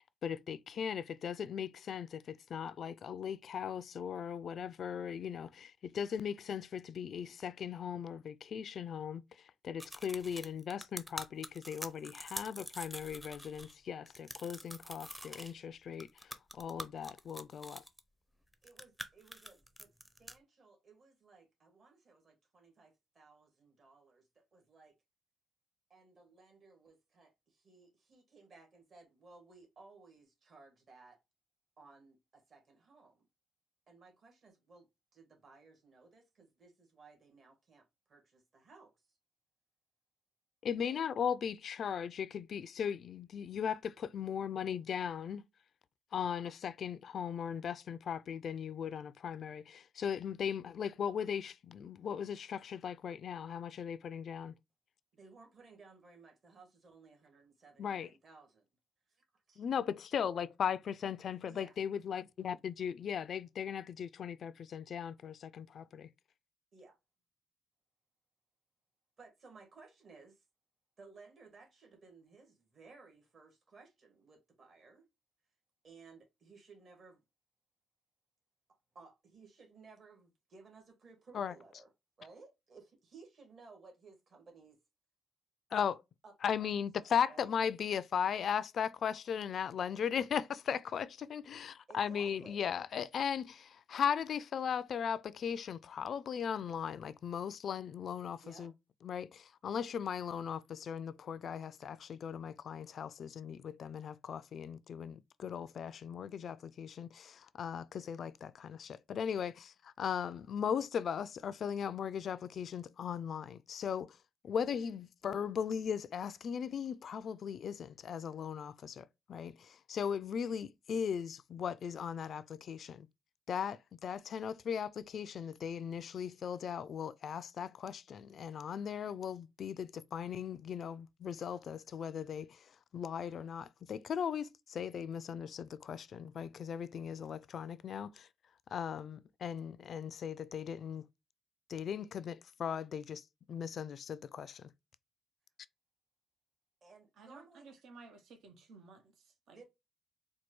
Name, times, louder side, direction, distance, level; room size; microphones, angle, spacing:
voice 1, 0.2-9.3 9.6-17.8 40.6-45.5 46.1-54.6 57.8-58.1 59.6-65.8 81.3-81.5 85.7-86.0 86.4-98.7 99.0-114.2 114.4-123.1 123.5-138.3 138.7-141.1 141.7-144.7, left 7 dB, 60° left, 0.3 m, -38 dB
sound 1, 9.8-13.7 14.1-15.5 16.0-18.0 18.5-20.4, equal, 5° right, 0.5 m, -46 dB
voice 2, 18.6-19.9 20.2-24.9 25.9-31.2 31.8-33.2 33.9-34.9 35.1-38.9 40.8-41.0 55.1-58.6 59.1-59.6 61.5-61.7 66.7-67.0 69.2-70.4 71.0-75.1 75.8-77.2 78.9-81.9 82.2-84.8 86.2-86.7 87.3-87.5 91.9-92.7 98.4-98.7 146.8-147.7 149.5-149.6, right 4 dB, 50° right, 1.6 m, -59 dB
voice 3, 147.2-149.6, right 4 dB, 75° right, 0.7 m, -56 dB
4.5 x 2.3 x 3.0 m
cardioid pair, 90°, 0 cm